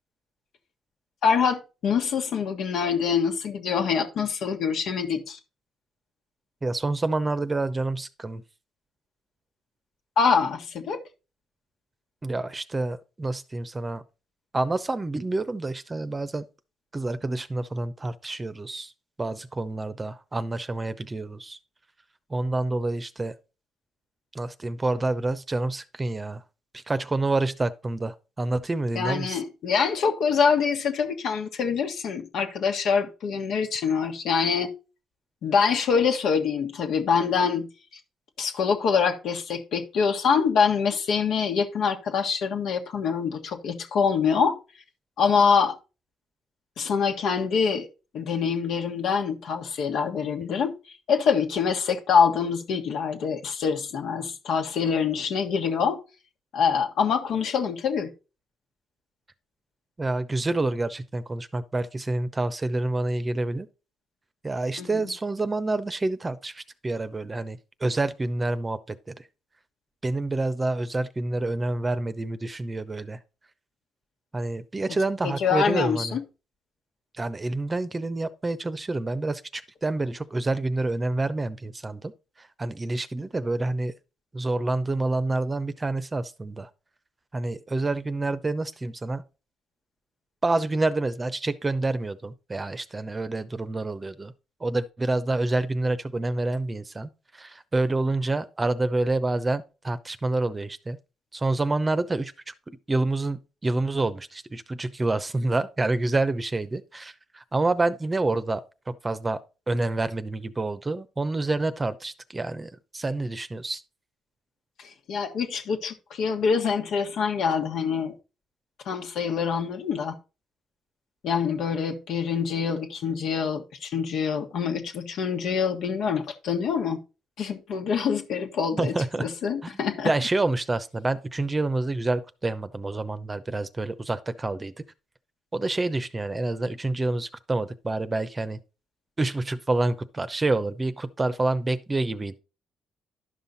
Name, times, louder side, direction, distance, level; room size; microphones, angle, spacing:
voice 1, 1.2-5.4 10.2-11.0 28.9-34.7 35.4-37.7 38.4-44.6 45.2-45.8 46.8-47.9 48.1-50.8 51.1-56.0 56.5-58.1 64.8-64.9 75.2-76.2 114.8-118.2 118.8-120.2 121.2-127.0 127.4-128.9 129.2-130.1, left 6 dB, 75° left, 1.5 m, -25 dB
voice 2, 6.6-8.4 12.2-14.0 14.5-16.4 16.9-18.9 19.2-21.6 22.3-23.3 24.3-26.4 26.7-29.4 60.0-63.7 64.4-69.2 70.0-73.2 74.3-76.2 77.2-82.1 82.4-83.9 84.3-86.7 87.3-89.2 90.4-94.3 94.6-101.0 101.3-109.4 109.7-113.8 128.8-129.3 129.6-129.8 130.0-134.7 135.5-138.6 139.2-142.4, right 2 dB, 25° right, 0.7 m, -28 dB
11.5 x 5.6 x 4.1 m
cardioid pair, 90°, 0 cm